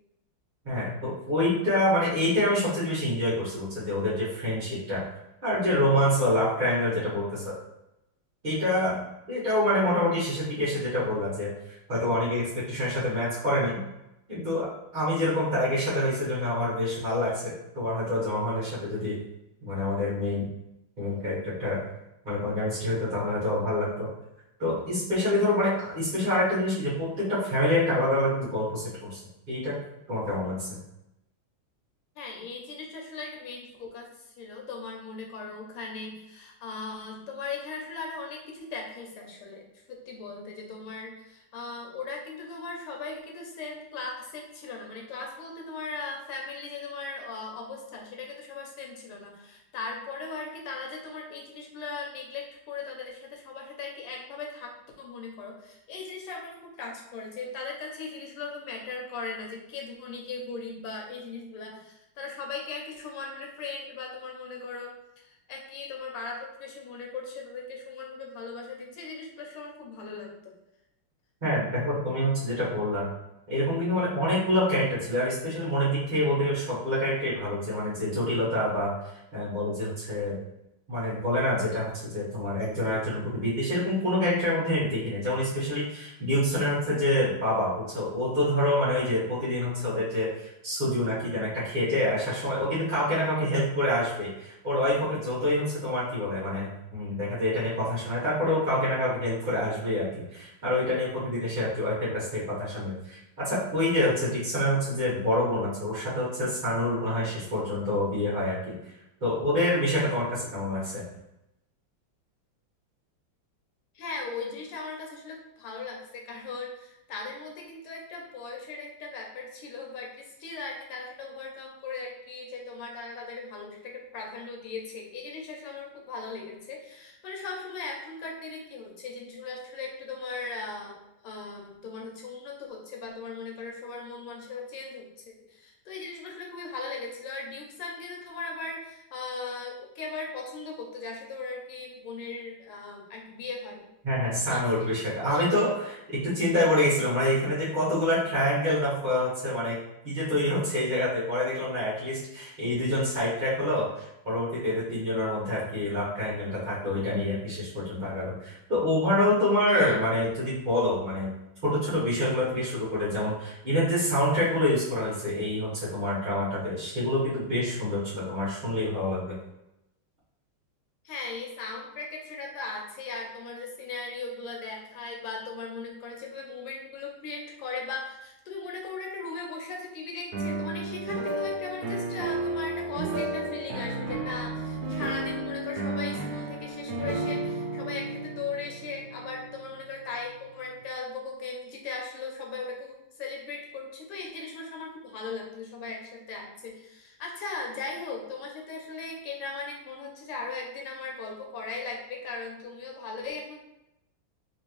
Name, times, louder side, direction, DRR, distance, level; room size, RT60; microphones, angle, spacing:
voice 1, 0.6-5.0 5.4-7.6 8.4-9.0 9.3-13.8 14.3-19.2 19.6-20.5 21.0-21.8 22.2-24.1 24.6-29.2 29.5-29.8 30.1-30.8 71.4-73.1 73.5-78.9 79.3-80.4 80.9-108.7 109.2-111.0 144.0-149.8 150.0-161.3 161.6-169.4, left 1 dB, 30° right, -9 dB, 1.1 m, -27 dB
voice 2, 32.2-70.5 113.9-143.9 144.5-145.5 146.5-146.7 159.7-160.0 171.0-203.6, left 4 dB, 90° left, 1 dB, 1.7 m, -38 dB
sound 1, 180.3-190.3, right 2 dB, 85° right, 0.8 m, -33 dB
3.4 x 3.1 x 3.1 m, 0.87 s
omnidirectional pair, 2.4 m